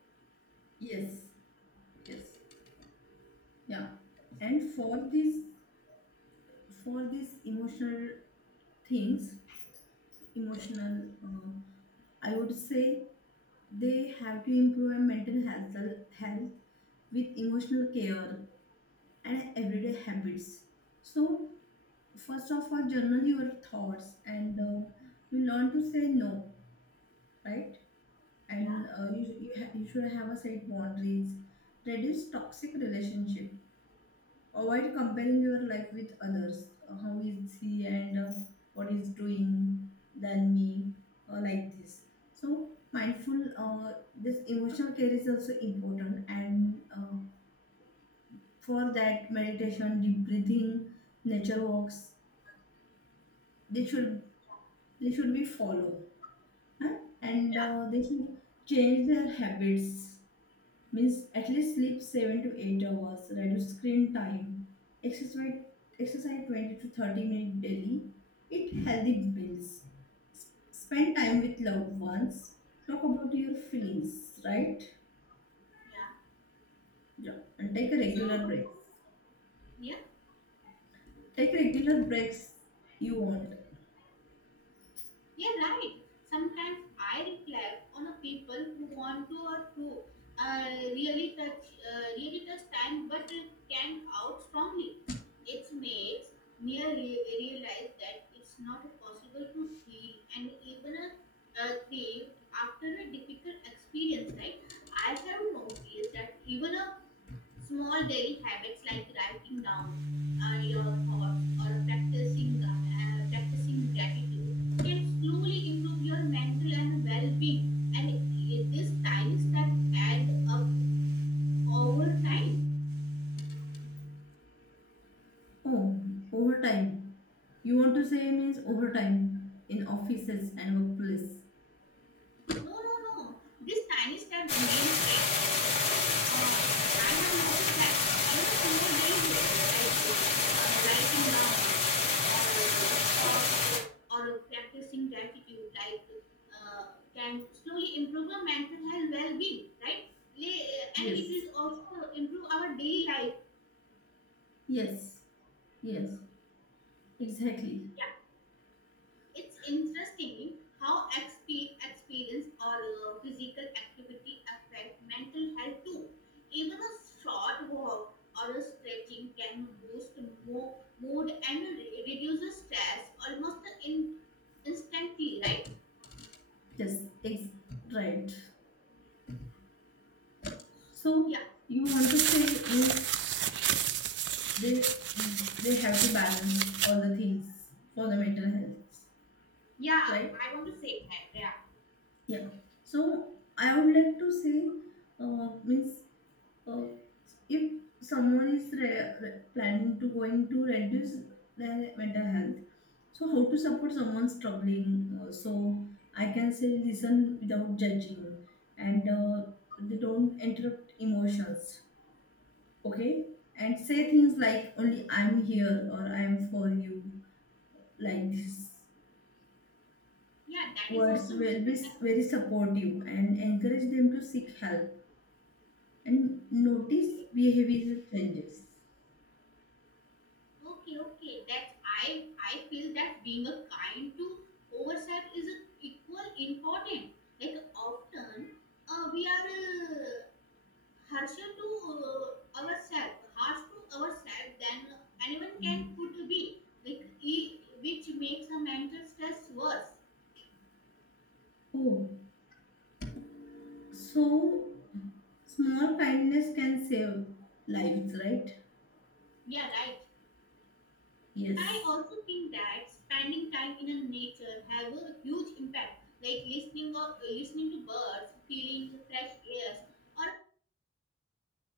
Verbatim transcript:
Yes. Yes. Yeah. And for this for these emotional things, emotional, uh, I would say they have to improve mental health, health with emotional care and everyday habits. So, first of all, journal your thoughts and uh, you learn to say no, right? And Yeah. uh, you, you, ha- you should have a set boundaries, reduce toxic relationship, avoid comparing your life with others. Uh, how is he and uh, what is doing than me, uh, like this. So mindful, uh, this emotional care is also important, and uh, for that meditation, deep breathing, nature walks, they should they should be followed, huh? And uh, they should change their habits. Means at least sleep seven to eight hours, reduce screen time, exercise exercise twenty to thirty minutes daily, eat healthy meals, s- spend time with loved ones, talk about your feelings, right? Yeah. Yeah, and take a regular So, breaks. yeah. Take regular breaks you want. Yeah, right. Sometimes I reflect on the people who want to or who uh, really touch, uh, really touch time, but uh, can out strongly. It makes me re- realize that it's not possible to heal and even uh, uh, thrive after a difficult experience. Right? I have noticed that even a small daily habits like writing down uh, your thoughts or practicing uh, practicing gratitude can slowly improve your mental and well-being. And i- this tiny step add up over time. Oh, overtime. You want to say means overtime in offices and workplace. No, no, no. This tiny step means that uh, I have noticed that even a small daily habit like uh, writing down or uh, thoughts or practicing gratitude like uh, can slowly improve our mental health well-being, right? Le- and it Yes. will also improve our daily life. Yes. Yes. Exactly. Yeah, it's interesting how exp- experience or uh, physical activity affect mental health too. Even a short walk or a stretching can boost mo- mood and re- reduce the stress almost in- instantly, right? Yes. Ex- right. So Yeah. you want to say means they they have to balance all the things for the mental health, Yeah, right? I want to say that. Yeah. Yeah. So I would like to say, uh, means uh, if someone is re- re- planning to going to reduce their mental health, so how to support someone struggling? Uh, so I can say listen without judging, and uh, they don't interrupt emotions. Okay, and say things like only I'm here or I'm for you, like this. Yeah, that is Words also will be very very supportive and encourage them to seek help and notice okay. behavioral changes. Okay, okay. That's I I feel that being a kind to ourselves is a equal important. Like often, uh, we are uh, harsher to uh, ourselves, harsh to ourselves than anyone can could be. Like e- which makes a mental stress worse. Oh, so small kindness can save lives, right? Yeah, right. I Yes. also think that spending time in a nature have a huge impact. Like listening or uh, listening to birds, feeling fresh airs, or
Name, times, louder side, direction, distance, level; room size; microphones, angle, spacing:
voice 1, 0.8-1.2 2.1-2.3 3.7-4.0 4.4-5.5 6.5-6.6 6.9-8.2 8.9-9.6 10.3-11.6 12.2-13.1 13.7-16.6 17.1-18.4 19.2-20.6 21.0-21.5 22.1-26.5 27.4-27.8 28.5-31.4 31.8-33.5 34.5-38.4 38.8-39.9 40.1-40.9 41.3-41.9 42.4-47.3 48.3-48.4 48.7-51.0 51.2-52.0 53.7-54.3 55.0-56.1 56.8-58.4 58.7-60.1 60.9-64.6 65.0-65.7 66.0-68.1 68.5-69.8 70.9-72.4 72.9-74.9 75.8-75.9 77.2-78.6 81.4-82.4 83.0-83.6 125.6-127.1 127.6-131.4 151.0-151.2 154.7-155.1 155.8-156.2 157.2-157.9 159.6-159.7 176.8-177.5 177.8-178.5 181.0-181.4 181.7-183.1 184.6-187.6 188.0-188.8 190.1-190.3 192.3-192.6 192.9-194.9 195.2-196.0 196.7-197.0 197.5-202.6 203.1-208.4 208.8-211.8 212.8-213.3 213.5-217.2 217.7-218.7 220.9-225.0 226.0-228.6 245.6-245.9 251.7-252.3 253.9-255.1 255.6-257.3 257.7-258.6 261.4-261.7, left 2 dB, 80° left, 1.1 m, -31 dB
voice 2, 78.1-78.5 79.8-80.0 85.4-85.9 86.3-90.0 90.4-91.5 91.8-93.4 93.7-95.2 95.5-96.2 96.6-98.1 98.6-101.1 101.5-102.3 102.5-103.2 103.9-106.9 107.7-109.9 110.4-111.3 111.6-113.4 113.7-114.1 114.4-114.5 114.8-117.6 117.9-118.2 118.5-120.6 121.7-122.6 132.5-133.4 133.6-135.2 136.3-136.6 137.0-138.0 138.3-140.2 140.5-141.6 142.3-142.9 143.2-145.9 146.5-146.9 147.2-150.0 150.4-153.3 158.0-158.1 159.6-160.5 160.8-163.8 164.5-166.0 166.5-166.9 167.2-168.0 168.3-170.7 171.0-174.1 174.7-175.6 180.4-180.5 181.3-181.4 189.8-191.5 214.0-214.1 220.5-221.5 221.8-221.9 226.7-226.8 230.6-234.3 234.7-235.5 236.1-237.0 237.4-238.5 238.9-240.2 241.1-244.9 245.2-246.5 246.8-247.0 247.2-247.5 247.8-249.8 253.2-253.8 254.2-254.3 259.5-259.9 261.6-262.8 263.1-265.9 266.2-269.8 270.2-270.3, left 1 dB, 50° left, 2.5 m, -37 dB
sound 1, 109.7-124.2, equal, 60° right, 1.2 m, -31 dB
sound 2, 134.5-143.8, left 4 dB, 35° left, 1.9 m, -28 dB
sound 3, 181.9-186.9, right 11 dB, 75° right, 0.5 m, -31 dB
9.9 x 6.4 x 2.7 m
head